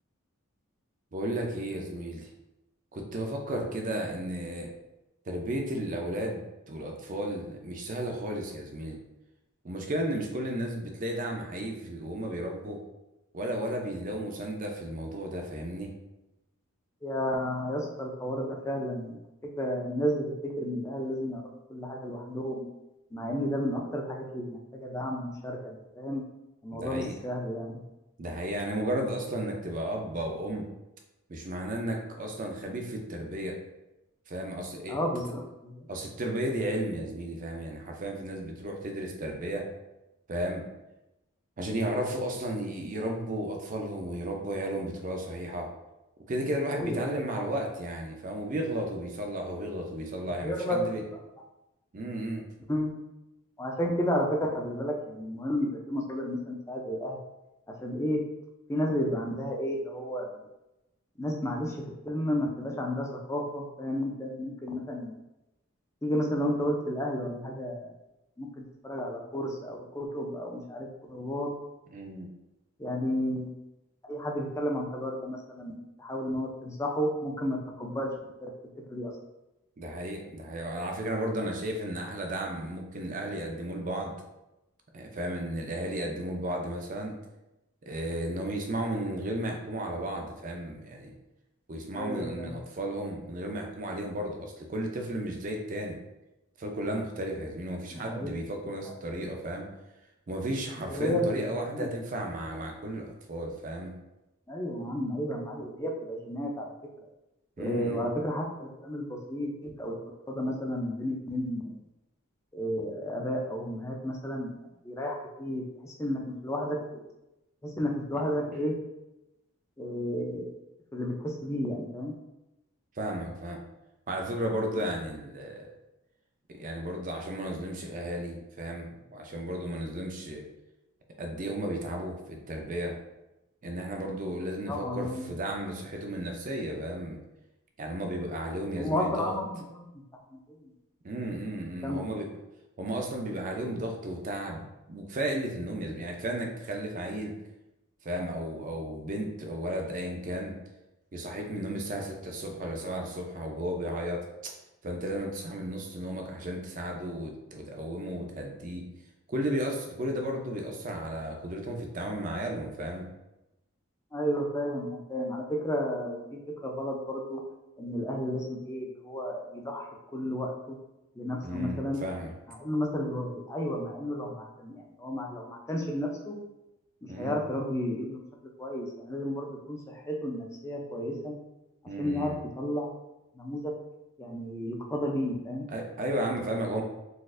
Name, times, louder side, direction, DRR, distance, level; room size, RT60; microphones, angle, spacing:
voice 1, 1.1-2.3 2.9-4.7 5.3-9.0 9.6-12.8 13.3-15.9 26.7-27.1 28.2-30.7 31.3-33.6 34.3-35.0 35.9-39.7 40.3-40.7 41.6-45.7 46.3-51.0 51.9-52.4 71.9-72.3 79.8-84.1 84.9-87.2 87.8-91.1 91.7-96.0 96.6-99.7 100.3-103.9 107.6-108.0 123.0-123.6 124.1-125.7 126.5-130.4 131.2-132.9 133.6-137.2 137.8-139.3 141.0-142.3 142.8-147.3 148.0-150.6 151.1-154.5 154.8-158.9 159.3-163.1 171.4-172.3 177.1-177.4 181.9-182.4 185.7-186.8, right 1 dB, 40° right, 2 dB, 0.5 m, -34 dB
voice 2, 17.0-21.4 21.7-22.7 23.1-26.2 26.6-27.8 34.9-35.9 46.7-47.5 50.3-51.0 52.7-52.9 53.6-57.2 57.7-58.2 58.7-60.4 61.2-61.8 62.1-65.2 66.0-67.9 68.4-71.5 72.8-73.6 74.0-78.1 78.4-78.5 78.9-79.1 91.9-92.6 97.9-98.4 98.9-99.0 100.9-101.9 104.5-106.7 107.6-110.0 110.3-111.8 112.5-117.0 117.6-118.7 119.8-120.6 120.9-122.1 134.7-135.3 138.8-139.8 140.3-140.7 141.8-142.0 164.1-167.4 167.8-169.9 170.1-170.8 171.2-172.0 172.5-176.4 177.0-178.2 178.6-181.3 182.0-182.9 183.3-183.7 184.2-185.7, equal, 15° left, 0 dB, 0.4 m, -32 dB
4.1 x 2.5 x 2.5 m, 0.93 s
head